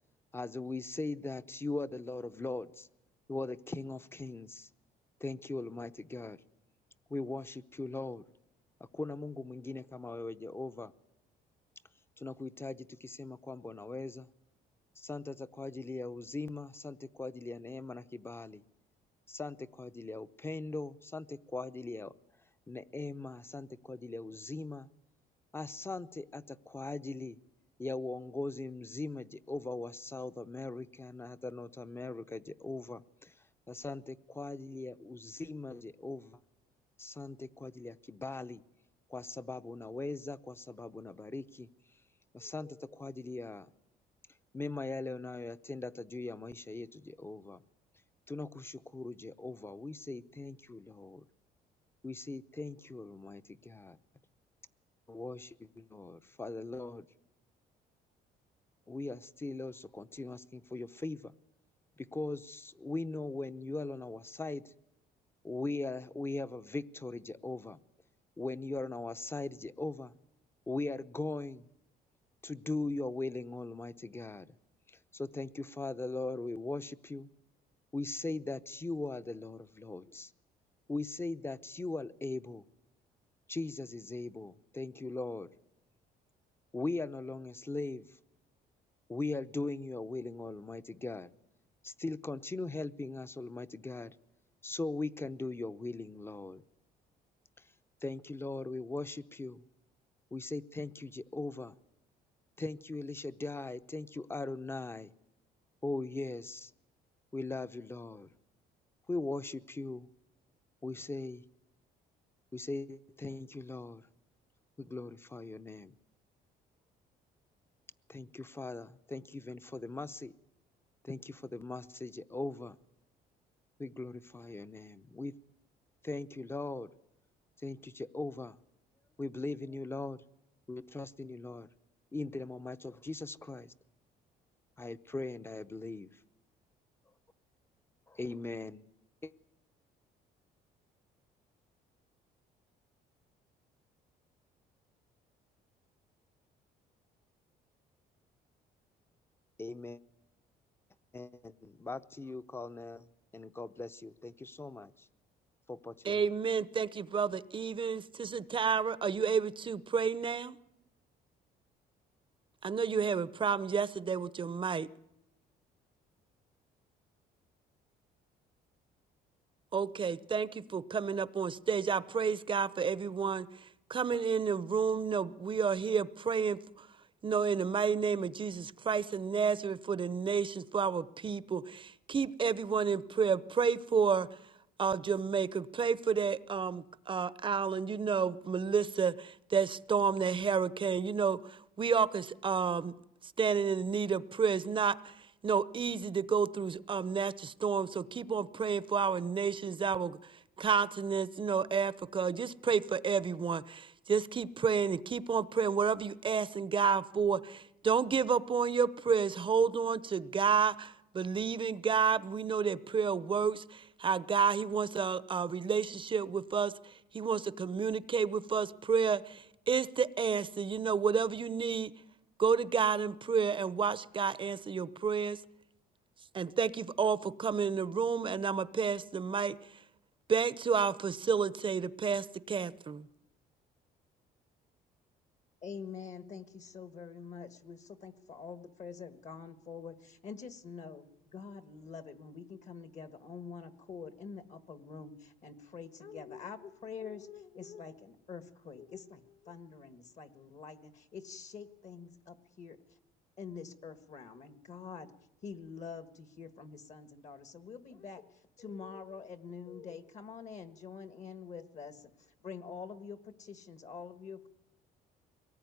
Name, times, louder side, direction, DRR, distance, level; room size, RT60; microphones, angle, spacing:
voice 1, 0.3-2.9 3.3-4.7 5.2-6.4 7.1-8.2 8.8-10.9 12.2-14.3 15.0-18.6 19.3-22.1 22.7-24.9 25.5-27.4 27.8-36.4 37.0-38.6 39.1-41.7 42.3-43.7 44.5-47.6 48.3-51.2 52.0-54.0 55.1-57.1 58.9-61.3 62.0-64.7 65.4-67.8 68.4-70.1 70.7-71.7 72.4-74.5 74.9-77.3 77.9-80.3 80.9-82.6 83.5-85.5 86.7-88.2 89.1-91.3 91.8-94.2 94.6-96.6 97.6-97.7 98.0-99.6 100.3-101.8 102.6-105.1 105.8-106.7 107.3-108.3 109.1-110.1 110.8-111.4 112.5-114.1 114.8-115.9 118.1-120.3 121.0-122.8 123.8-125.3 126.0-126.9 127.6-128.6 129.2-130.2 130.7-131.7 132.1-133.7 134.8-136.2 138.1-138.8 139.2-139.3 149.6-150.0 151.1-153.1 153.3-155.1 155.7-156.3, left 3 dB, 15° left, 14 dB, 0.8 m, -40 dB
voice 2, 156.0-160.6 162.6-164.9 169.7-176.9 177.2-184.3 184.8-192.9 193.2-221.9 222.4-225.4 226.3-229.8 230.3-233.1, right 6 dB, 30° right, 17 dB, 0.8 m, -31 dB
voice 3, 235.6-252.8 253.4-255.1 255.4-258.3 258.6-262.1 262.4-264.5, left 6 dB, 45° left, 10 dB, 1.6 m, -46 dB
23.0 x 18.5 x 9.5 m, 0.89 s
cardioid pair, 110°, 17 cm